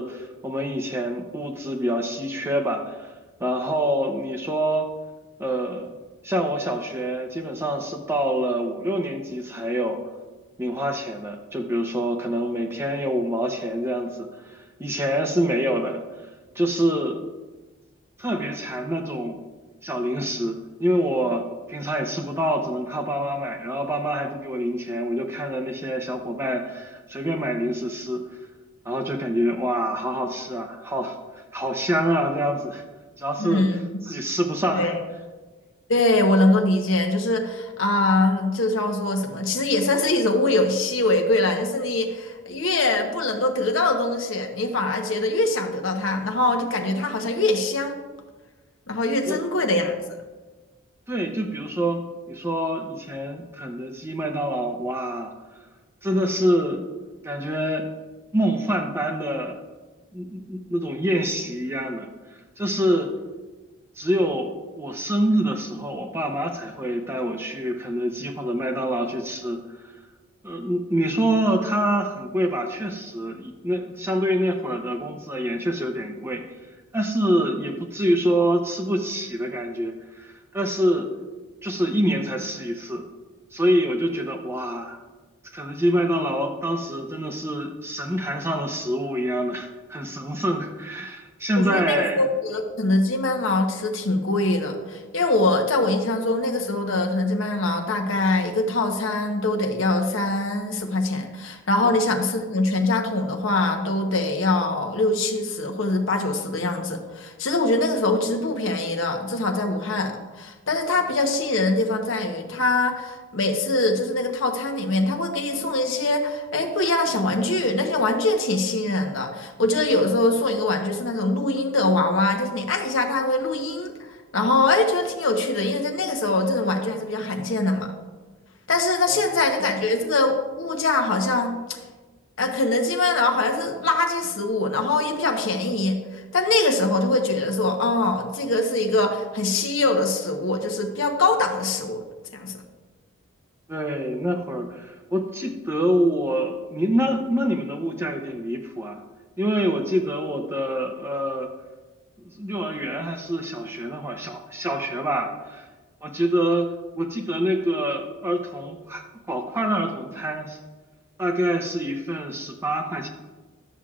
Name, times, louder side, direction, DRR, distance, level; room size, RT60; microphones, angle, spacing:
voice 1, 0.0-3.1 3.4-4.9 5.4-5.9 6.2-10.0 10.6-16.0 16.6-17.2 18.2-19.4 19.8-28.2 28.8-31.2 31.5-32.8 33.2-33.6 34.1-34.9 49.3-49.4 51.1-55.3 56.0-56.8 57.2-57.9 58.3-59.6 60.1-62.1 62.6-63.1 64.0-64.5 64.8-69.6 70.4-76.4 76.9-81.1 81.6-83.0 83.5-85.0 85.5-92.3 101.8-101.9 129.1-129.2 143.7-149.0 149.4-151.5 152.2-155.6 156.0-156.7 157.0-160.6 161.2-163.1, equal, 10° right, 3 dB, 0.7 m, -26 dB
voice 2, 33.4-33.8 34.7-35.0 35.9-48.0 48.9-49.9 91.6-123.9 124.3-127.9 128.7-131.5 132.4-136.0 136.3-142.0 142.3-142.6, left 2 dB, 70° left, 3 dB, 1.0 m, -23 dB
12.0 x 7.2 x 2.4 m, 1.2 s
head